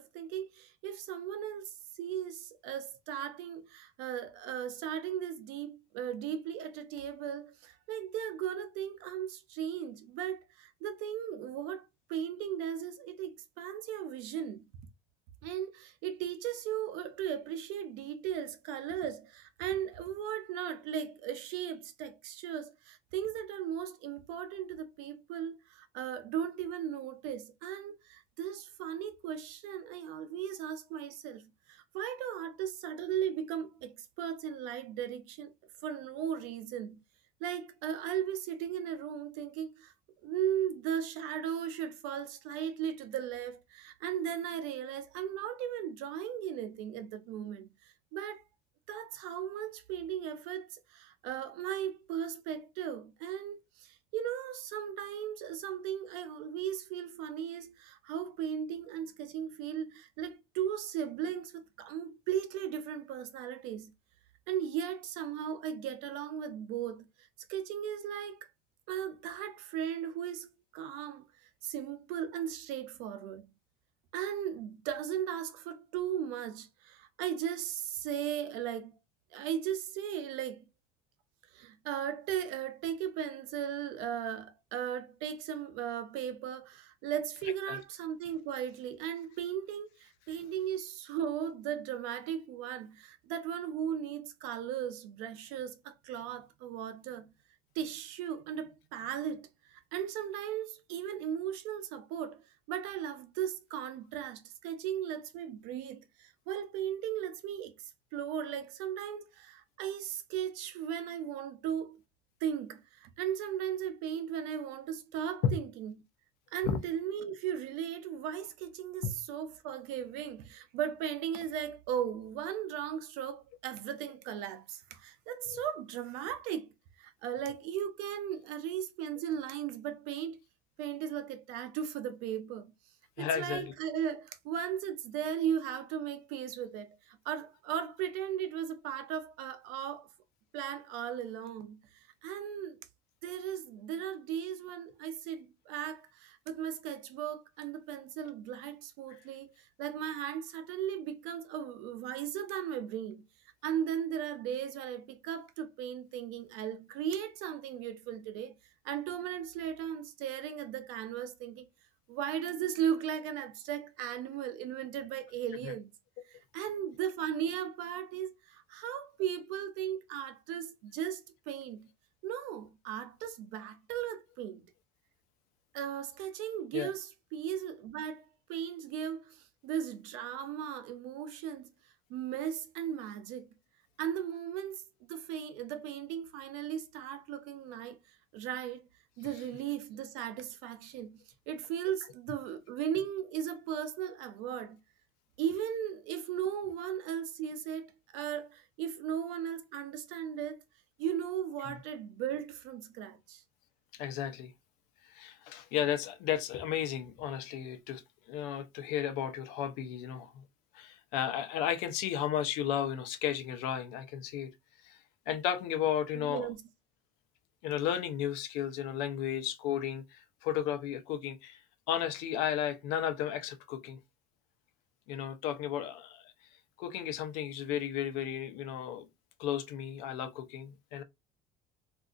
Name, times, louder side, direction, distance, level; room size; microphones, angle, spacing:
voice 1, 0.0-14.6 15.4-31.4 31.7-35.5 35.8-37.0 37.4-39.9 40.2-48.4 48.9-63.9 64.5-68.5 68.9-73.5 74.1-78.9 79.3-80.6 81.5-97.3 97.7-112.0 112.4-115.9 116.5-126.7 127.0-130.4 130.8-132.7 133.2-140.1 140.5-141.8 142.2-142.9 143.2-153.2 153.6-158.5 158.8-161.7 162.1-165.9 166.5-171.8 172.2-174.7 175.7-181.7 182.1-183.5 184.0-184.8 185.1-188.0 188.3-188.9 189.2-191.1 191.5-194.8 195.4-200.6 201.0-203.4 216.1-216.6, right 9 dB, 75° right, 0.7 m, -37 dB
voice 2, 133.2-133.7 165.5-165.7 176.7-176.9 189.2-189.5 201.7-201.8 203.9-204.5 205.1-208.0 208.3-210.4 210.7-214.5 214.8-215.0 215.3-216.5 217.6-221.6 221.9-224.0 225.1-226.3 226.8-229.1 229.4-231.0, left 9 dB, 75° left, 0.7 m, -34 dB
3.6 x 2.7 x 2.4 m
cardioid pair, 130°, 14 cm